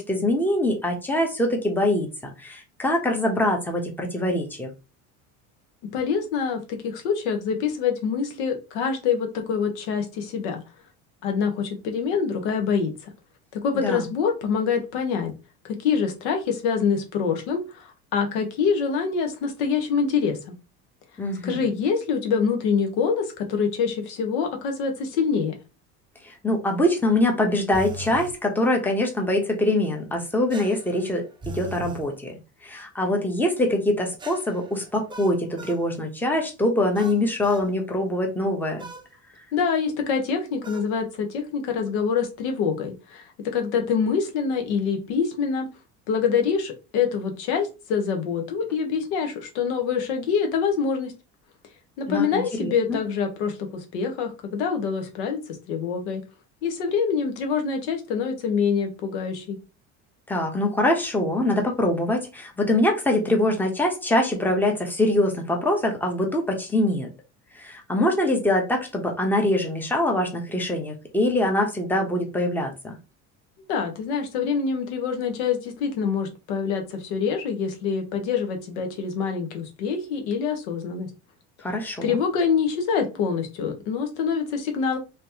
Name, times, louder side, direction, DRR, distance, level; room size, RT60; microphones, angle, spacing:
voice 1, 0.0-4.7 13.7-14.1 21.2-21.6 26.2-38.9 52.1-53.0 60.3-67.1 67.5-73.0 81.6-82.2, left 1 dB, 5° left, 2 dB, 1.0 m, -24 dB
voice 2, 5.9-10.6 11.2-13.1 13.5-15.3 15.6-20.5 21.4-25.5 39.5-45.7 46.1-51.1 52.0-56.2 56.6-59.6 73.6-81.1 82.0-85.0, left 6 dB, 90° left, 5 dB, 1.1 m, -25 dB
sound 1, 27.7-28.4 30.5-32.1 34.2-35.8 36.9-37.7 38.8-39.1 40.6-40.9, right 2 dB, 15° right, 0.5 m, -39 dB
3.3 x 3.1 x 2.9 m, 0.29 s
supercardioid pair, 115°, 33 cm